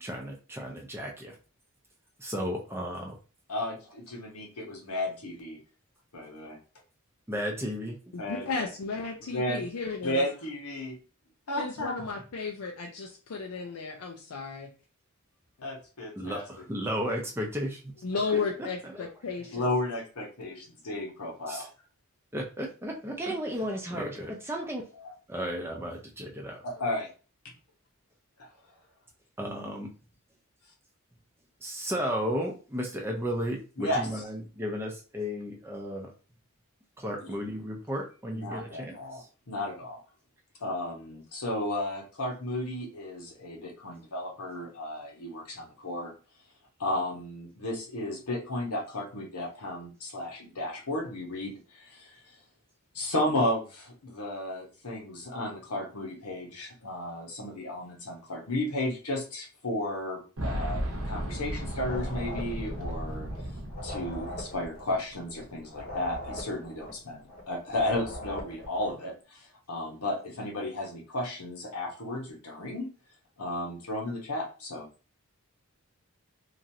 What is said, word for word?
trying to trying to jack you. So. Uh, oh, to Monique, it was Mad T V, by the way. Mad T V. Mad, yes, Mad T V. Mad, Here it is. Mad T V. It's one of my favorite. I just put it in there. I'm sorry. That's fantastic. Low, low expectations. Lowered expectations. Lowered expectations. Dating profile. Getting what you want is hard, okay. But something. All right, I'm about to check it out. All right. Um. So, Mister Ed Willie, would yes. you mind giving us a uh, Clark Moody report when you Not get a chance? All. Not at all. Um, so uh, Clark Moody is a Bitcoin developer. Uh, he works on the core. Um, this is bitcoin.clarkmoody.com slash dashboard. We read some of the things on the Clark Moody page, uh, some of the elements on the Clark Moody page, just for uh, conversation starters maybe, or to inspire questions or things like that. I certainly don't spend, I, I don't, don't read all of it. Um, but if anybody has any questions afterwards or during, um, throw them in the chat. So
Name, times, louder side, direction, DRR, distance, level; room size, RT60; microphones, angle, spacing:
voice 1, 0.0-1.3 2.2-3.2 7.3-8.1 16.2-17.9 18.3-18.4 18.8-19.1 21.5-21.7 22.3-24.8 25.3-26.6 29.4-29.9 31.6-36.1 37.0-39.2, equal, 10° right, 0 dB, 0.5 m, -34 dB
voice 2, 3.5-5.6 6.1-6.6 8.2-8.7 9.2-9.6 10.0-11.0 11.5-12.1 15.6-16.4 19.5-21.7 26.6-27.1 28.4-28.5 33.8-34.1 37.2-37.3 38.3-40.0 40.6-46.1 46.8-52.2 52.9-63.3 63.8-72.9 73.4-74.9, left 1 dB, 85° left, 0 dB, 1.0 m, -33 dB
voice 3, 8.1-10.2 11.6-14.7 18.0-19.7, left 4 dB, 70° left, 2 dB, 0.5 m, -34 dB
Boom, 60.4-65.1 65.4-65.5 66.6-66.7, equal, 70° right, 0.8 m, -35 dB
sound 1, 61.7-69.0, left 1 dB, 40° left, 0.9 m, -41 dB
3.0 x 2.5 x 2.7 m, 0.35 s
head